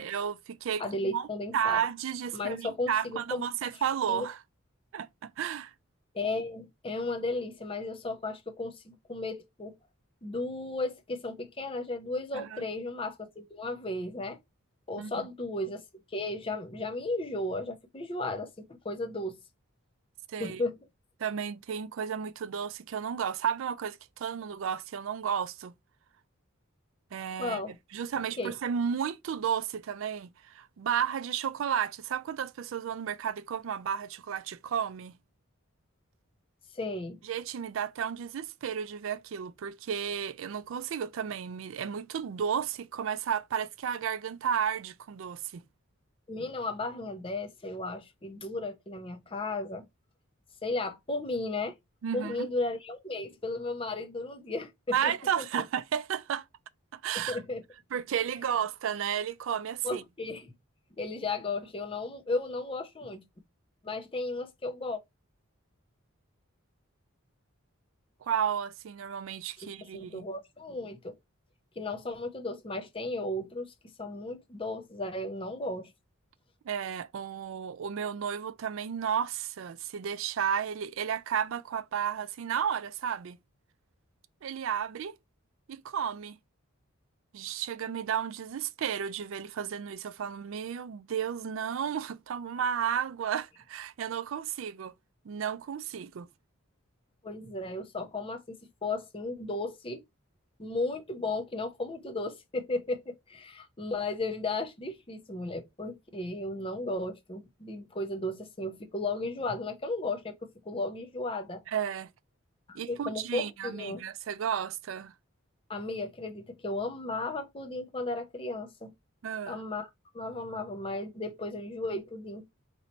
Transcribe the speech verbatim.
Eu fiquei A com de leite condensado. vontade de Mas eu só experimentar consigo quando você falou. comer. É, é uma delícia, mas eu só acho que eu consigo comer, tipo, duas, que são pequenas, já duas ou três no máximo, assim, de uma vez, né? Ou só Uhum. duas, assim, que já, já me enjoa, já fico enjoada, assim, com coisa doce. Sei. Também tem coisa muito doce que eu não gosto. Sabe uma coisa que todo mundo gosta e eu não gosto? Qual? O Justamente por quê? ser muito doce também. Barra de chocolate. Sabe quando as pessoas vão no mercado e compram uma barra de chocolate e come? Sei. Gente, me dá até um desespero de ver aquilo, porque eu não consigo também. Me- É muito doce, começa, a- parece que a garganta arde com doce. Mina, uma barrinha dessa, eu acho que dura aqui na minha casa, sei lá, por mim, né? Por mim Uhum. duraria um mês, pelo meu marido dura um dia. Ah, então. Porque ele gosta, né? Ele come assim. Porque ele já gosta, eu não, eu não gosto muito. Mas tem umas que eu gosto, Qual, assim, normalmente assim, que eu que. gosto muito, que não são muito doces, mas tem outros que são muito doces, aí eu não gosto. É, o, o meu noivo também, nossa, se deixar, ele, ele acaba com a barra assim na hora, sabe? Ele abre e come. Chega a me dar um desespero de ver ele fazendo isso. Eu falo, meu Deus, não, toma uma água. Eu não consigo, não consigo. Pois é, eu só como assim, se for assim, um doce muito bom, que não for muito doce. Mas eu ainda acho difícil, mulher, porque eu não gosto de coisa doce assim. Eu fico logo enjoada. Não é que eu não gosto, é porque eu fico logo enjoada. É. E Eu como pudim, pouquinho. amiga, você gosta? Amiga, acredita que eu amava pudim quando era criança. Ah, Amava, amava, amava, mas depois eu enjoei pudim.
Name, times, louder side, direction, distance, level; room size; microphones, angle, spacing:
voice 1, 0.0-1.3 1.5-4.4 4.9-5.7 12.3-12.7 15.0-15.3 20.3-20.6 21.2-25.7 27.1-27.6 27.9-35.1 37.2-45.6 52.0-52.5 54.9-56.5 56.9-57.4 57.9-60.0 68.2-70.2 76.6-83.4 84.4-85.1 85.7-86.4 87.3-94.9 95.2-96.3 111.7-112.1 112.7-115.1 119.2-119.6, right 8 dB, 65° right, 0.3 m, -33 dB
voice 2, 0.8-1.8 2.3-3.4 4.1-4.3 6.1-9.8 10.2-14.4 14.9-19.4 20.4-20.8 27.4-27.7 28.4-28.6 36.7-37.2 46.3-49.8 50.6-51.8 52.1-55.4 57.1-57.6 59.8-60.5 61.0-63.2 63.8-65.0 69.6-71.1 71.8-73.7 74.0-75.9 97.2-100.0 100.6-111.6 112.7-114.0 115.7-118.9 119.5-119.9 120.1-122.5, left 2 dB, 25° left, 0.6 m, -35 dB
3.0 x 2.7 x 4.3 m
head